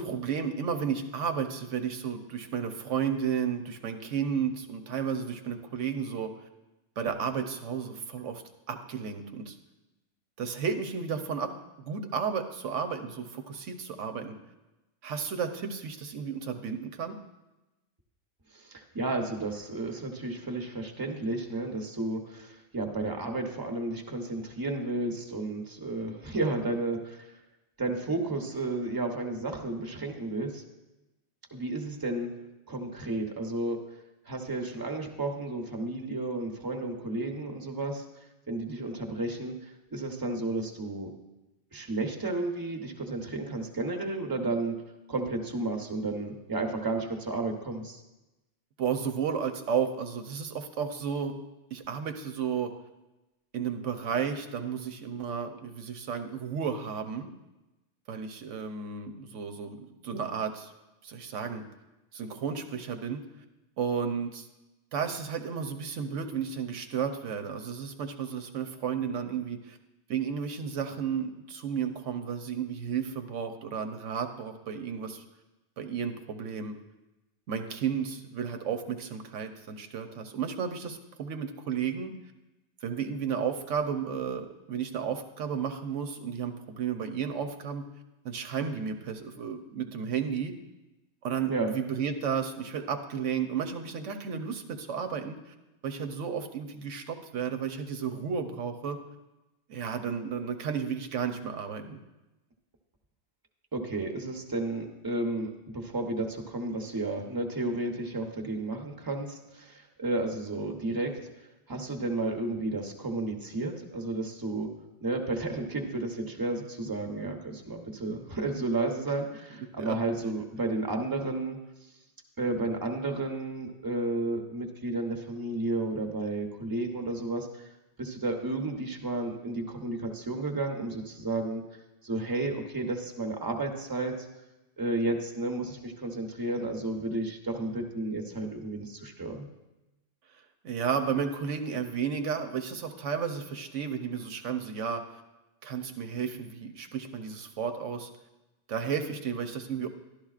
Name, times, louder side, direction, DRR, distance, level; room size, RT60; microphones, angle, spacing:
voice 1, 0.0-6.3 7.0-8.4 8.7-9.6 10.4-11.5 11.8-14.4 15.0-17.1 48.8-51.3 51.7-52.7 53.5-57.3 58.1-60.7 61.0-61.6 62.1-63.2 63.8-64.5 64.9-69.8 70.1-75.2 75.8-76.8 77.5-82.1 82.8-87.8 88.2-90.5 91.2-95.4 95.8-99.0 99.7-102.0 119.8-120.0 140.6-145.0 145.6-148.1 148.7-149.9, right 7 dB, 85° right, 6 dB, 1.2 m, -33 dB
voice 2, 18.5-27.3 27.8-30.6 31.5-32.3 32.7-33.8 34.3-38.0 38.5-41.1 41.7-44.8 45.1-48.0 91.5-91.7 103.7-111.2 111.7-114.7 115.0-121.6 122.4-127.6 128.0-131.6 132.0-134.3 134.8-139.5, right 2 dB, 20° right, 3 dB, 0.8 m, -32 dB
12.0 x 12.0 x 2.4 m, 1.0 s
omnidirectional pair, 1.2 m